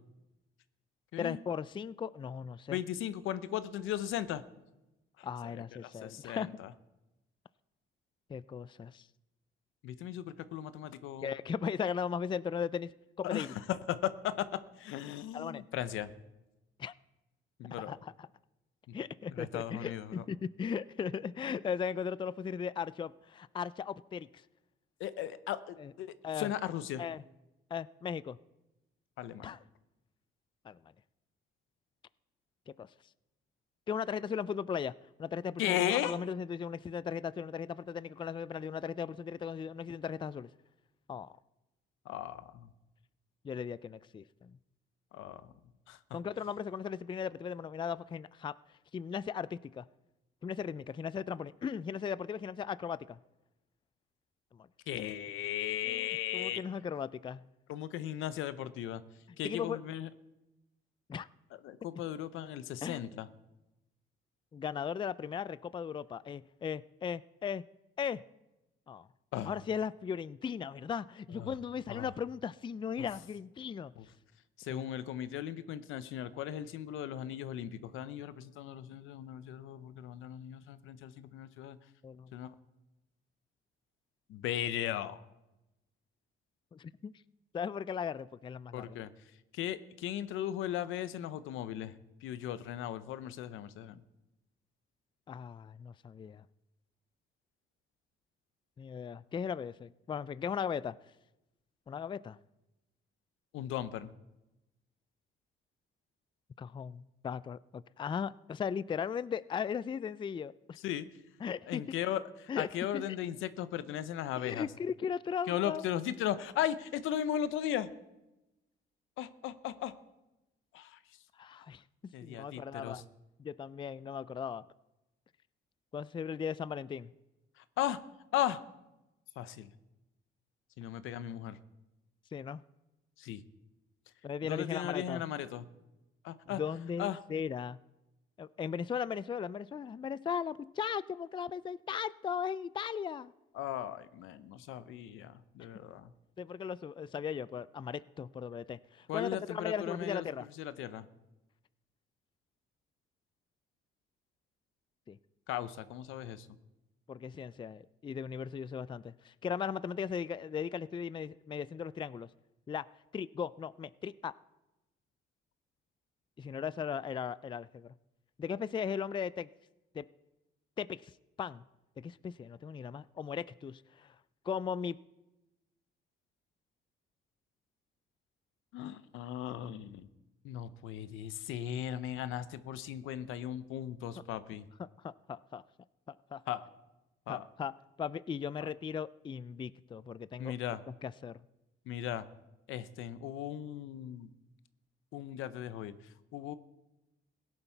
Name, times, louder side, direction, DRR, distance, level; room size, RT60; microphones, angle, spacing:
voice 1, 1.2-2.8 5.2-6.5 8.3-9.1 11.2-13.5 15.3-15.6 16.8-16.9 17.9-18.3 18.9-24.3 25.8-25.9 26.2-26.5 27.0-27.2 27.7-28.4 29.4-29.6 30.6-30.8 32.8-32.9 33.9-34.9 35.2-40.5 41.1-41.3 43.4-44.5 46.1-48.6 48.9-49.9 50.4-53.2 54.6-54.7 55.9-57.4 59.3-59.8 61.1-61.3 62.8-63.2 64.5-67.6 68.0-68.2 68.9-69.1 69.5-73.9 74.7-74.8 82.0-82.3 86.7-87.1 87.5-89.0 95.3-96.4 98.8-101.0 101.9-102.4 106.6-110.8 111.4-112.0 112.5-112.7 112.9-113.1 114.3-115.8 121.4-121.8 122.2-123.0 123.4-124.6 125.9-127.1 132.3-132.6 134.2-135.2 136.5-137.8 138.4-143.3 146.4-150.5 155.1-155.2 157.1-162.3 162.7-162.9 163.1-164.3 166.4-167.9 168.4-169.5 169.9-170.0 170.8-171.1 171.4-171.6 172.0-174.1 174.5-175.0 185.0-185.6 186.1-186.4 187.3-190.5 190.9-191.4, left 7 dB, 25° left, 18 dB, 0.3 m, -37 dB
voice 2, 2.7-4.4 5.2-5.3 5.8-6.7 9.8-11.3 13.2-14.5 14.8-16.1 17.6-17.9 19.3-20.2 25.0-27.0 29.2-29.5 35.6-36.2 42.1-42.7 45.1-45.4 45.9-46.0 54.9-56.6 57.7-59.0 59.4-60.1 61.6-63.3 69.3-69.5 71.3-71.5 71.9-72.1 73.0-73.1 74.0-74.1 74.6-81.8 82.3-82.5 84.3-85.2 88.7-89.1 89.5-91.9 92.2-94.0 103.5-104.1 110.8-111.1 111.7-114.7 115.5-117.9 119.2-119.9 120.7-121.0 122.1-123.0 127.8-128.0 128.3-128.6 129.4-129.7 130.8-131.6 133.2-133.4 134.4-135.6 136.2-136.6 137.0-137.2 143.5-146.1 149.1-150.2 150.6-151.1 155.5-156.5 178.7-180.1 180.4-184.6 186.5-186.6 187.3-187.5 190.4-190.8 191.9-192.3 192.7-194.3 195.1-195.9 196.3-196.6, left 11 dB, 90° left, 14 dB, 0.7 m, -37 dB
17.0 x 11.0 x 4.5 m, 0.97 s
cardioid pair, 90°, 20 cm